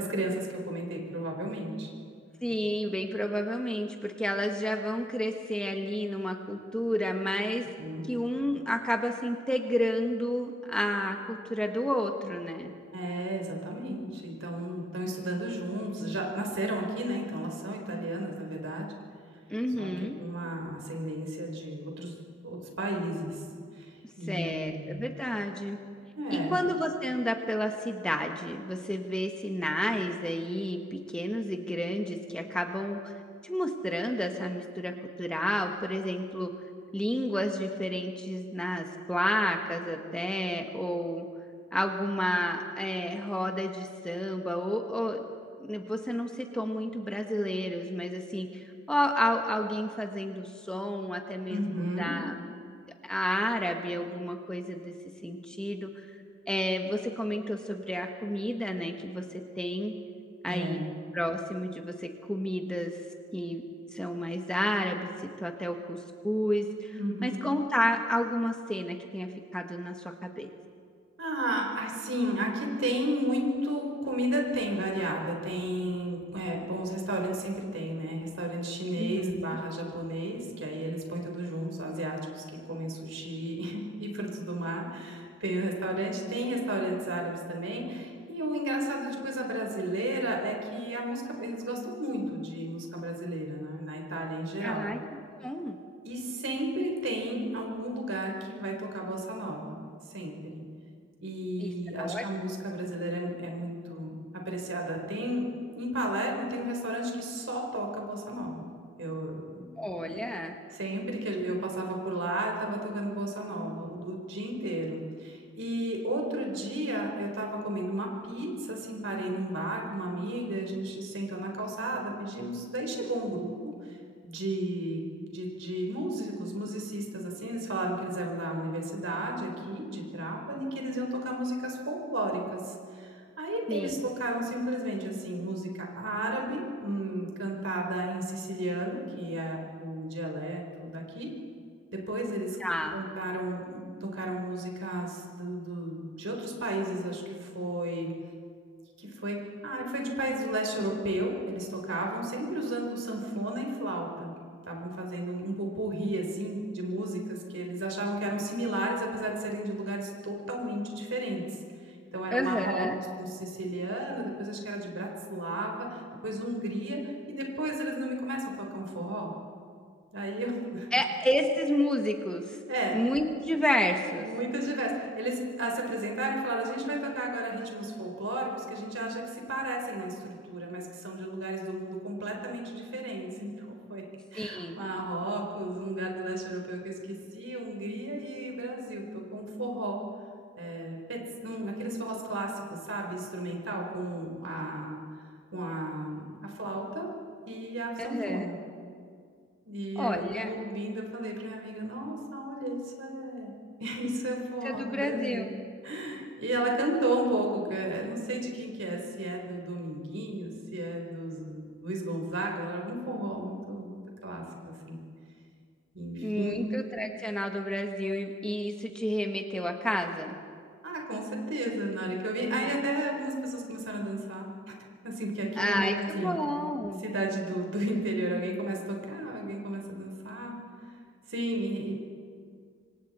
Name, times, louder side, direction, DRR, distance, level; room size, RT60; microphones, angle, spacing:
voice 1, 0.0-1.9 7.8-8.1 12.9-18.9 19.8-19.9 20.2-22.1 22.4-23.5 23.7-25.1 26.1-26.5 51.4-52.1 60.5-60.9 66.9-67.5 71.2-94.9 96.0-99.8 100.1-100.6 101.2-104.1 104.4-105.4 105.7-108.7 109.0-109.7 110.0-110.2 110.7-123.7 124.2-125.0 125.3-141.3 141.9-142.6 142.9-148.1 149.0-149.4 149.6-154.3 154.7-161.4 162.1-162.9 163.2-169.3 170.1-170.9 172.7-173.0 174.2-184.0 184.3-190.0 190.6-192.5 192.9-195.0 195.5-197.1 197.5-198.6 199.7-203.5 203.8-205.5 205.8-214.4 214.9-215.0 215.9-216.7 220.8-224.5 225.0-226.3 227.0-230.6 231.3-231.9, right 1 dB, 85° right, 1 dB, 4.0 m, -33 dB
voice 2, 2.4-7.6 8.1-12.7 19.5-20.2 24.3-25.8 26.3-33.1 33.4-36.5 36.9-41.3 41.7-45.2 45.6-52.4 53.0-54.9 55.2-55.9 56.5-59.9 60.4-60.8 61.1-62.9 63.3-63.6 63.9-65.1 65.4-66.0 66.2-70.5 78.9-79.4 94.6-95.0 95.3-95.8 101.6-102.2 109.8-110.6 133.7-134.0 142.6-143.0 162.3-163.0 170.9-172.6 172.9-174.3 184.3-184.8 198.0-198.4 199.9-200.5 204.6-205.5 216.2-220.3 225.6-227.0, equal, 5° left, 3 dB, 1.3 m, -31 dB
26.0 x 25.0 x 4.3 m, 2.1 s
head